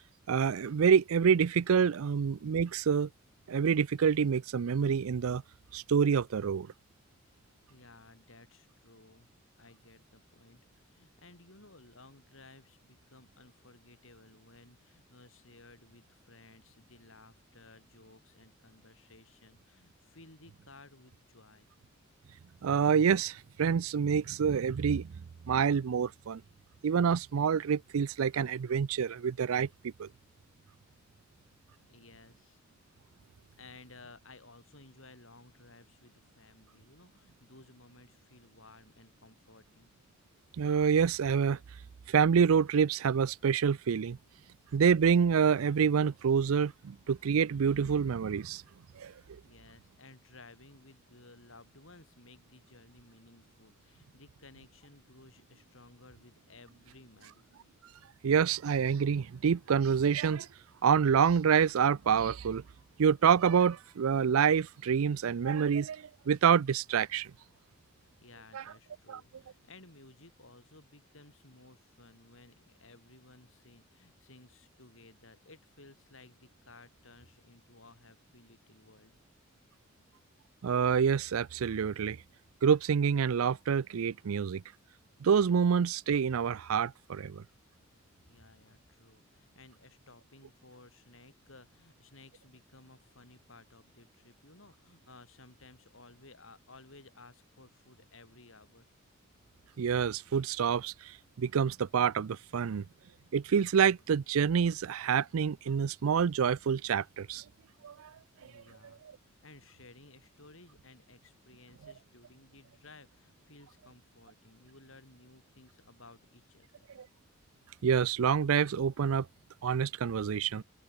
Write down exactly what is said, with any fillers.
uh, very every difficult um, makes a, every difficulty makes a memory in the story of the road. Yeah, that's true. I get the point. And you know, long drives become unforgettable when uh, shared with friends. The laughter, jokes, and conversation fill the car with joy. Uh, yes, friends makes uh, every mile more fun. Even a small trip feels like an adventure with the right people. Yes. And uh, I also enjoy long drives with family. You know, those moments feel warm and comforting. Uh, yes, uh, family road trips have a special feeling. They bring uh, everyone closer to create beautiful memories. Yes, and driving with uh, loved ones make the journey meaningful. The connection grows stronger with every mile. Yes, I agree. Deep conversations on long drives are powerful. You talk about uh, life, dreams, and memories without distraction. Yeah, that's true. And music also becomes more fun when everyone sing, sings together. It feels like the car turns into a happy little world. Uh, yes, absolutely. Group singing and laughter create music. Those moments stay in our heart forever. Yeah, yeah, true. And uh, stopping for snack, uh, snacks become a funny part of the trip. You know, uh, sometimes always uh, always ask for food every hour. Yes, food stops becomes the part of the fun. It feels like the journey is happening in small joyful chapters. Yeah, and sharing stories and experiences during the drive feels comforting. You will learn new things about each other. Yes, long drives open up honest conversation.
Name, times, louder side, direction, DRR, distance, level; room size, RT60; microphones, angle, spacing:
voice 1, 0.3-3.1 3.5-5.4 5.7-6.7 22.6-25.1 25.5-26.4 26.8-30.1 40.6-41.6 42.1-44.2 44.7-48.6 49.0-49.4 58.2-60.5 60.8-62.6 63.0-67.3 68.5-68.6 69.1-69.2 80.6-82.2 82.6-84.6 85.2-87.4 99.8-102.9 103.3-107.4 107.8-108.1 108.5-108.6 117.0-117.1 117.8-119.3 119.6-120.6, right 7 dB, 90° right, 0.4 m, -27 dB
voice 2, 7.7-9.3 9.6-21.7 31.9-32.6 33.6-39.9 49.4-57.5 68.2-79.2 88.3-98.9 108.4-116.9, left 2 dB, 70° left, 5.6 m, -57 dB
open air
head